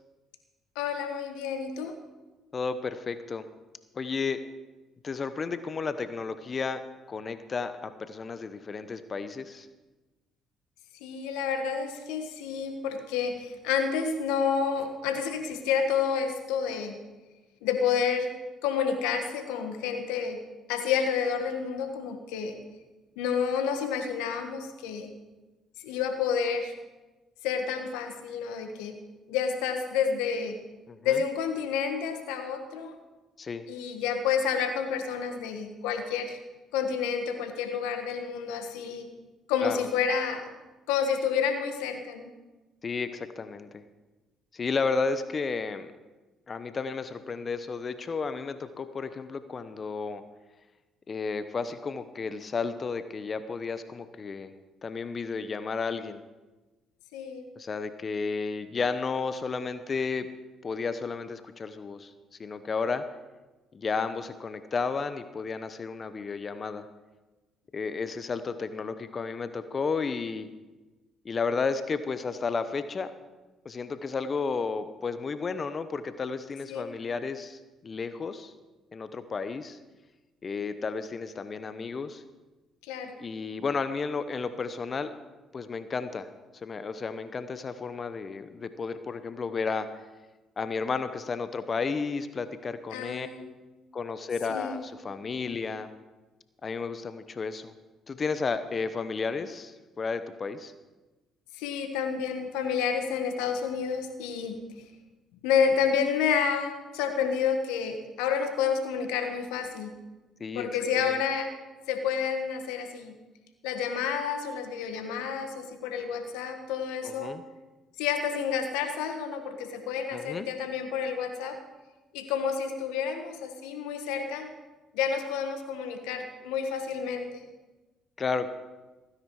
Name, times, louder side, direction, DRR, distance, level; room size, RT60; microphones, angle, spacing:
voice 1, 0.7-1.9 11.0-17.0 17.6-18.3 18.6-20.4 20.7-22.5 23.2-25.1 25.8-26.7 27.4-29.0 29.3-30.6 31.0-32.9 33.7-36.4 36.7-39.1 39.5-40.5 40.9-42.3 57.1-57.5 76.7-76.8 82.8-83.2 92.9-93.4 94.5-94.8 101.6-104.6 105.4-109.9 110.5-111.5 111.9-113.1 113.6-117.3 118.0-121.6 122.1-124.5 124.9-127.4, left 7 dB, 85° left, 6 dB, 1.5 m, -29 dB
voice 2, 2.5-3.4 3.9-4.4 5.0-6.8 7.1-9.7 30.9-31.2 33.4-33.6 39.6-39.9 42.8-43.8 44.5-45.9 46.5-50.2 51.1-54.5 54.8-56.2 57.6-60.3 60.6-62.1 62.4-63.0 63.7-66.8 67.7-70.5 71.2-73.1 73.6-78.5 78.9-79.8 80.4-82.2 83.2-85.1 85.5-86.3 86.5-90.0 90.6-93.5 93.9-95.9 96.6-97.7 98.1-100.7 110.4-110.7 111.0-111.2 117.0-117.4 120.1-120.5 128.2-128.5, left 4 dB, 40° left, 11 dB, 0.9 m, -32 dB
16.0 x 10.0 x 4.8 m, 1.2 s
supercardioid pair, 60°, 0 cm